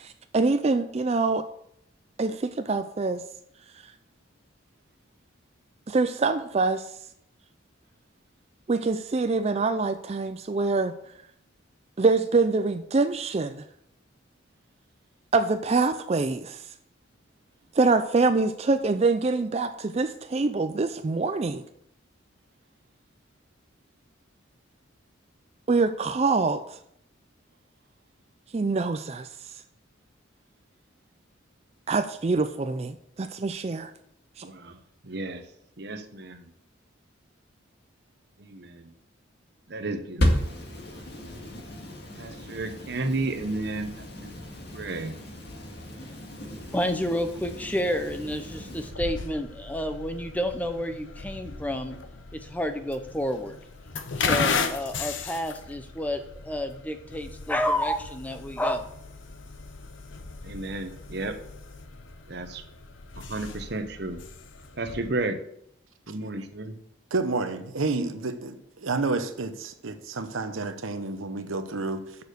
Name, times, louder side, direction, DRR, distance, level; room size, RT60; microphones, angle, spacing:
voice 1, 0.0-1.4 2.2-3.2 3.8-3.9 5.9-6.9 8.7-10.9 12.0-13.6 15.3-16.7 17.8-21.6 25.7-26.8 28.5-29.6 31.9-33.9 34.4-34.5, right 3 dB, 30° right, 9 dB, 0.4 m, -25 dB
voice 2, 34.4-35.4 35.8-36.5 38.4-38.9 39.7-40.2 42.2-43.9 44.2-44.3 44.7-45.1 60.4-61.4 62.3-62.6 63.2-64.2 64.8-65.4 66.1-66.7, right 2 dB, 55° right, 8 dB, 0.9 m, -32 dB
voice 3, 40.2-48.9, left 1 dB, 55° left, 1 dB, 2.0 m, -33 dB
voice 4, 46.7-52.0 52.3-53.6 54.2-58.9, equal, 10° left, 7 dB, 0.7 m, -30 dB
sound 1, 48.9-65.1, left 5 dB, 70° left, 0.9 m, -36 dB
voice 5, 67.1-72.0, right 3 dB, 90° right, 9 dB, 0.9 m, -30 dB
7.0 x 6.7 x 6.4 m, 0.74 s
head